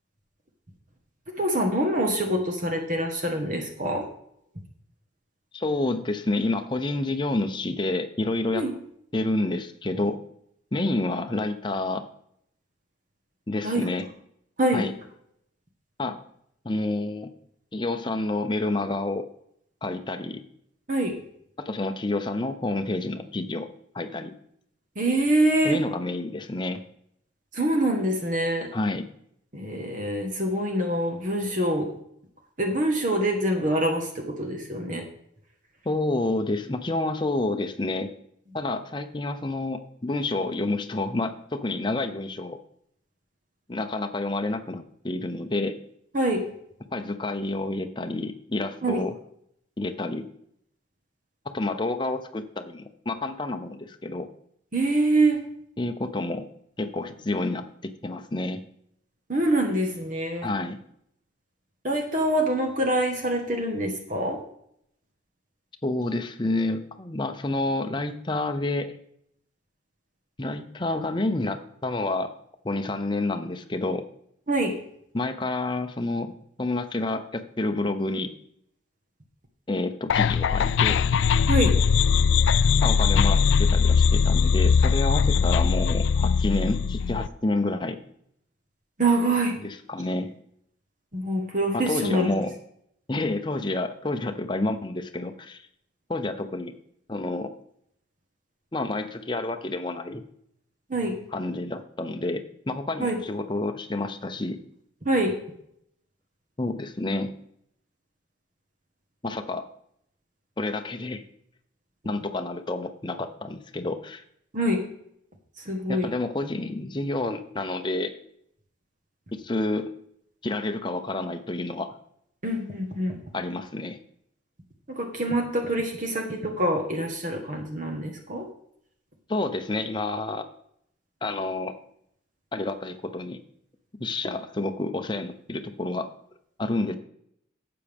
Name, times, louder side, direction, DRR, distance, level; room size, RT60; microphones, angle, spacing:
voice 1, 1.3-4.0 8.5-8.7 13.6-13.9 14.6-14.8 20.9-21.1 25.0-25.8 27.5-28.7 29.5-31.9 32.6-35.0 46.1-46.4 48.8-49.0 54.7-55.4 59.3-60.5 61.8-64.4 74.5-74.7 81.5-81.8 89.0-89.6 91.1-92.3 100.9-101.2 103.0-103.2 105.0-105.3 114.5-114.8 115.6-116.1 122.4-123.2 124.9-128.5, right 1 dB, 45° right, 3 dB, 1.4 m, -25 dB
voice 2, 5.5-8.7 9.1-10.2 10.7-12.1 13.5-14.0 14.7-14.9 16.0-16.2 16.6-17.3 17.7-19.3 19.8-20.4 21.6-23.7 23.9-24.3 25.6-26.8 28.7-29.1 35.8-38.1 38.5-42.6 43.7-45.8 46.9-49.2 49.8-50.3 51.5-54.3 55.8-56.5 56.8-58.6 60.4-60.8 65.8-68.9 70.4-72.3 72.6-74.0 75.1-76.3 76.6-78.3 79.7-81.0 82.8-88.0 89.6-90.3 91.7-92.5 93.1-95.6 96.1-96.7 97.1-97.6 98.7-100.2 101.3-104.6 106.6-107.3 109.2-109.7 110.6-111.2 112.0-114.2 115.9-118.1 119.4-119.9 120.4-121.9 123.3-124.0 129.3-130.5 131.2-131.8 132.5-133.4 134.0-136.1 136.6-137.0, left 2 dB, 25° left, 7 dB, 0.7 m, -29 dB
sound 1, 80.1-87.3, left 6 dB, 80° left, 0.3 m, -20 dB
12.0 x 7.8 x 3.6 m, 0.71 s
head